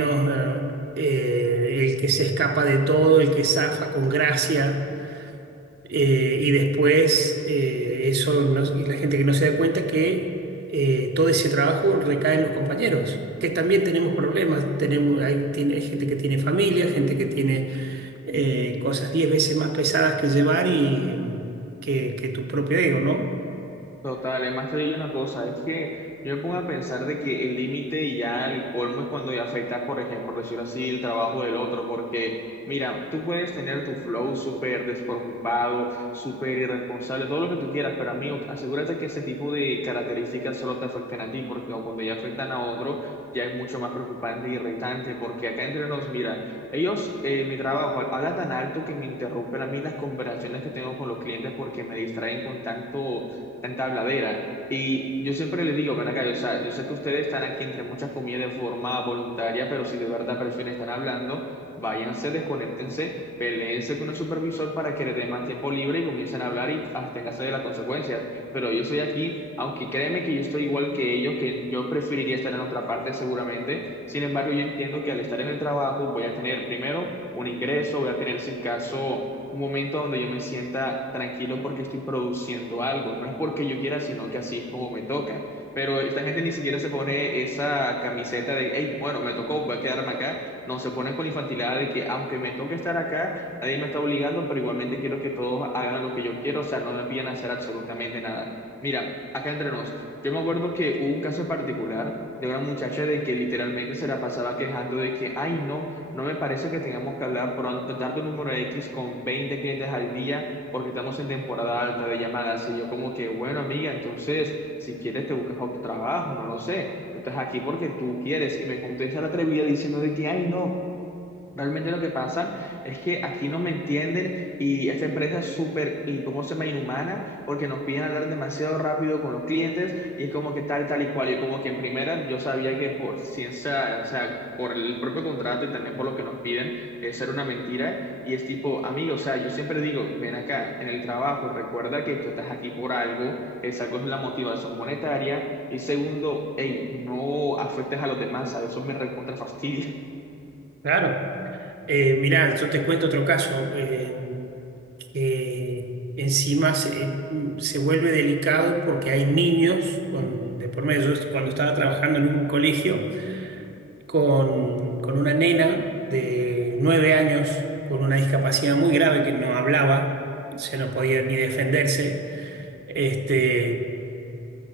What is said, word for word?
eh, el que se escapa de todo, el que zafa con gracia, eh, y después eh, eso no, y la gente que no se da cuenta que eh, todo ese trabajo recae en los compañeros, que también tenemos problemas, tenemos, hay, tiene, hay gente que tiene familia, gente que tiene eh, cosas diez veces más pesadas que llevar y que, que tu propio ego, ¿no? Total, además te digo una cosa, es que yo me pongo a pensar de que el límite y ya el colmo es cuando ya afecta, por ejemplo, por decirlo así, el trabajo del otro, porque mira, tú puedes tener tu flow súper despreocupado, súper irresponsable, todo lo que tú quieras, pero amigo, asegúrate que ese tipo de características solo te afecten a ti, porque cuando ya afectan a otro, ya es mucho más preocupante e irritante, porque acá entre nos, mira, ellos, eh, mi trabajo habla tan alto que me interrumpen a mí las conversaciones que tengo con los clientes porque me distraen con tanto, tanta habladera, y yo siempre les digo, ven acá, o sea, yo sé que ustedes están aquí entre muchas comillas de forma voluntaria, pero si de verdad prefieren estar hablando, váyanse, desconéctense, peleense con el supervisor para que les dé más tiempo libre y comiencen a hablar y hasta caso de las consecuencias. Pero yo estoy aquí, aunque créeme que yo estoy igual que ellos, que yo preferiría estar en otra parte seguramente. Sin embargo, yo entiendo que al estar en el trabajo voy a tener primero un ingreso, voy a tener sin caso un momento donde yo me sienta tranquilo porque estoy produciendo algo. No es porque yo quiera, sino que así es como me toca. Pero esta gente ni siquiera se pone esa camiseta de, hey, bueno, me tocó, voy a quedarme acá. No, se ponen con infantilidad de que aunque me toque estar acá, nadie me está obligando, pero igualmente quiero que todos hagan lo que yo quiero, o sea, no me piden hacer absolutamente nada. Mira, acá entre nos, yo me acuerdo que hubo un caso particular de una muchacha de que literalmente se la pasaba quejando de que, ay, no, no me parece que tengamos que hablar pronto, darte un número X con veinte clientes al día porque estamos en temporada alta de llamadas. Y yo como que, bueno, amiga, entonces, si quieres te buscas otro trabajo, no lo sé. Estás aquí porque tú quieres. Y me contesta la atrevida diciendo de que, ay, no, realmente lo que pasa es que aquí no me entienden y esta empresa es súper, ¿cómo se llama?, inhumana, porque nos piden hablar demasiado rápido con los clientes y es como que tal, tal y cual. Y como que en primera yo sabía que por ciencia, o sea, por el propio contrato y también por lo que nos piden, es ser una mentira. Y es tipo, amigo, o sea, yo siempre digo, ven acá, en el trabajo, recuerda que tú estás aquí por algo, esa cosa es la motivación monetaria. Y segundo, hey, no afectes a los demás, ¿sabes? Eso me recontra fastidia. Claro. Eh, mirá, yo te cuento otro caso, eh, que encima se, se vuelve delicado porque hay niños, con, de por medio. Yo cuando estaba trabajando en un colegio con, con una nena de nueve años con una discapacidad muy grave que no hablaba, se no podía ni defenderse, este,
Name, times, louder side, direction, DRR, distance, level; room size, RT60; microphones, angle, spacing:
voice 1, 0.0-5.3 5.9-10.3 10.7-21.4 21.8-23.3 150.8-151.2 151.9-154.5 155.1-155.9 156.2-163.6 164.1-167.6 167.9-170.1 170.5-173.8, right 3 dB, 50° right, 6 dB, 0.5 m, -22 dB
voice 2, 24.0-32.3 32.7-53.2 53.6-54.4 54.7-61.4 61.8-68.2 68.5-77.1 77.3-79.2 79.5-85.4 85.7-98.5 98.8-99.9 100.2-102.1 102.4-114.5 114.8-116.9 117.1-120.7 121.6-134.3 134.6-143.4 143.6-145.4 145.7-149.9, equal, 10° left, 3 dB, 0.5 m, -28 dB
6.8 x 6.6 x 6.2 m, 2.8 s
head